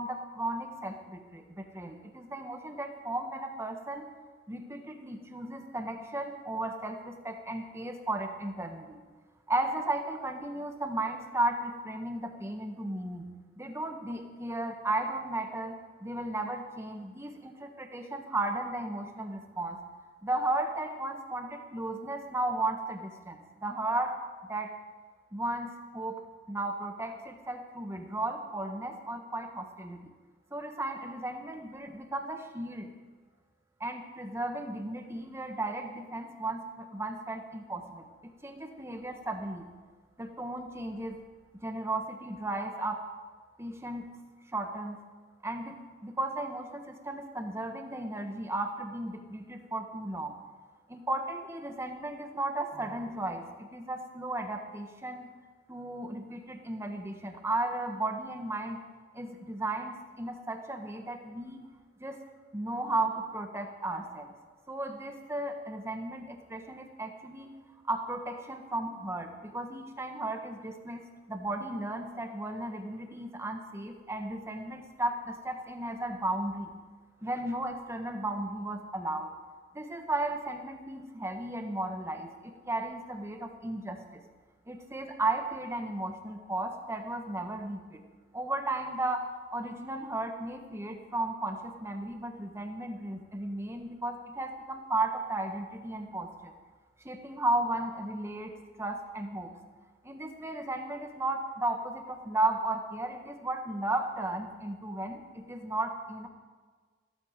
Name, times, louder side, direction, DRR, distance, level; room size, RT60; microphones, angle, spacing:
voice 1, 0.0-4.0 4.5-8.9 9.5-13.3 13.6-15.7 16.0-19.8 20.2-24.1 24.5-24.7 25.3-25.7 25.9-26.2 26.5-30.0 30.5-32.9 33.8-38.0 38.4-39.6 40.2-41.2 41.6-43.0 43.6-44.1 44.5-45.0 45.4-45.8 46.0-50.3 50.9-55.3 55.7-58.8 59.2-61.6 62.0-62.2 62.5-64.3 64.7-67.5 67.9-71.0 71.3-76.7 77.2-79.3 79.7-82.3 82.7-84.0 84.7-87.8 88.3-96.5 97.0-98.5 98.8-99.5 100.0-105.2 105.5-106.3, right 2 dB, 15° right, 4 dB, 1.5 m, -34 dB
15.5 x 14.0 x 5.3 m, 1.5 s
head